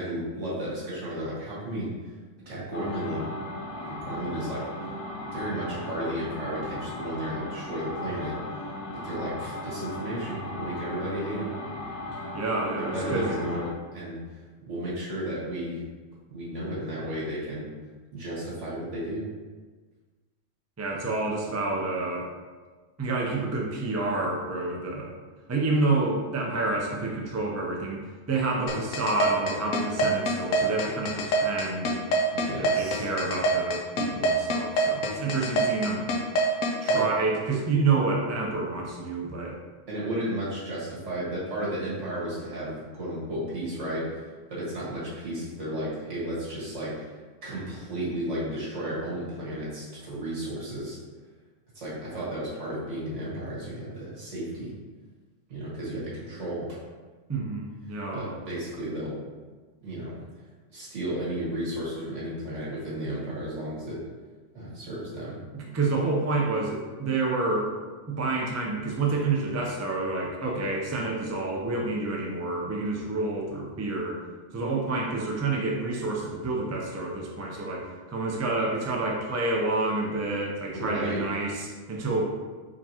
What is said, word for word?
and love that discussion over there. Like, how can we attack Gorman? And Gorman is like very much a part of the Empire. We can't just go in there and destroy the planet. But they're like, disinformation. Make everybody hate them. Yeah, yeah. And we'll make sure that we we know it, and that way they can justify what they do. Yeah, it's all just about uh, you gotta keep a good P R or the like. Even though the Empire has complete control over everything, they have the facade of having the Senate still, so they have to kind of pretend that they care about the people and stuff. So it's interesting seeing them try, because you know what the Emperor wants to do, but and it wouldn't much justify that part of the Empire was to have quote unquote peace, right? But it's not much peace if they're like, hey, let's just like completely like destroy our own planets for resources. It's like, I thought that was part of being an empire, so you had the safety, you know, because you had the control. Mm-hmm. Yeah. But basically, they'll, you know, steal any resources from any planet within the empire as long as it uh, serves them. Because the whole point was they were buying time, because once they finished the Death Star, they were like, okay, Senate dissolved, we don't need you anymore, we can just rule through fear. So the whole point, because they're trying to get resources to build a Death Star at this point, so like, come on, it's gotta, it's gotta like play along a bit, like try to be nice until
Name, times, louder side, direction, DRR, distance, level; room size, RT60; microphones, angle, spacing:
voice 1, 0.0-1.9 2.5-3.4 3.8-4.6 5.3-8.3 9.0-11.5 12.8-13.6 13.9-14.2 14.7-15.8 16.3-17.7 18.1-19.2 32.3-33.1 36.9-37.1 39.9-44.2 44.5-47.1 47.4-51.0 51.7-54.7 55.5-56.7 58.1-59.2 59.8-60.1 60.7-64.0 64.5-65.4 80.7-81.2, right 1 dB, 65° right, -8 dB, 1.9 m, -33 dB
sound 1, 2.7-13.7, left 2 dB, 65° left, 0.9 m, -37 dB
voice 2, 12.3-13.3 20.8-22.3 23.0-25.1 25.5-28.0 28.3-32.0 32.6-36.1 36.8-39.6 57.3-58.3 65.5-67.7 68.1-74.2 74.5-82.2, right 3 dB, 25° right, -2 dB, 0.3 m, -28 dB
sound 2, 28.7-37.0, right 1 dB, 85° left, 1.1 m, -24 dB
4.9 x 3.6 x 2.8 m, 1.4 s
omnidirectional pair, 1.3 m